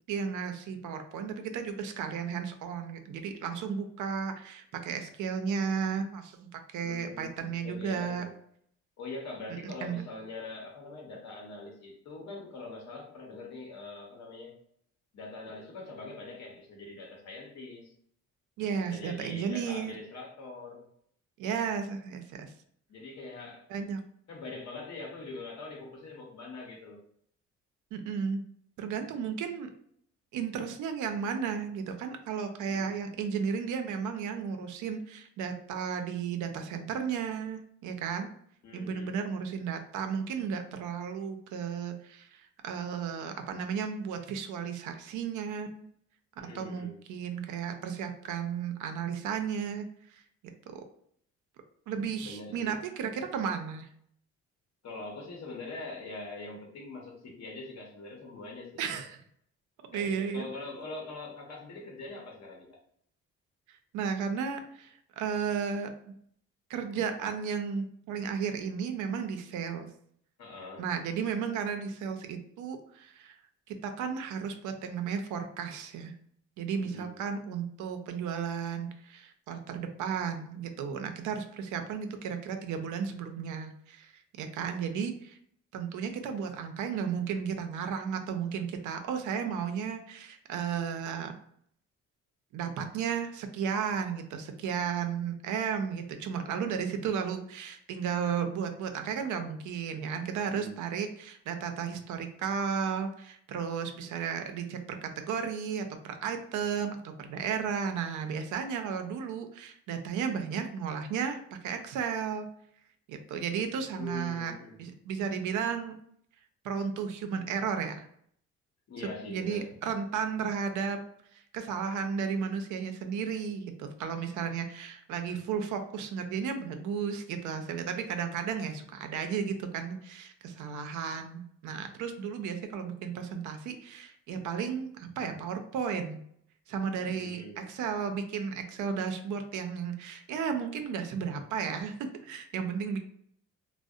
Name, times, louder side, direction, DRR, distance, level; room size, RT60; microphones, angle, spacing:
voice 1, 0.1-8.2 9.5-10.0 18.6-19.9 21.4-22.5 23.7-24.0 27.9-28.4 28.8-29.7 30.3-38.3 38.7-45.9 46.5-50.2 50.7-50.8 51.9-53.9 58.8-59.2 59.8-60.5 63.7-66.1 66.7-69.9 70.8-73.4 73.7-76.1 76.6-85.4 85.7-91.3 92.5-112.5 113.1-114.5 114.8-115.9 116.6-118.1 119.2-121.0 121.3-136.2 136.7-142.0 142.2-143.0, right 6 dB, 80° right, 6 dB, 0.5 m, -34 dB
voice 2, 6.8-8.3 9.0-14.5 15.1-17.9 18.7-20.9 22.9-23.6 24.3-27.0 32.7-33.0 38.6-39.1 46.4-47.0 52.2-52.8 54.8-58.8 59.9-62.8 70.4-70.9 76.8-77.1 100.5-100.8 113.9-114.8 118.9-119.8 137.0-137.6, left 3 dB, 65° left, 0 dB, 0.8 m, -43 dB
2.6 x 2.0 x 2.3 m, 0.67 s
cardioid pair, 90°, 30 cm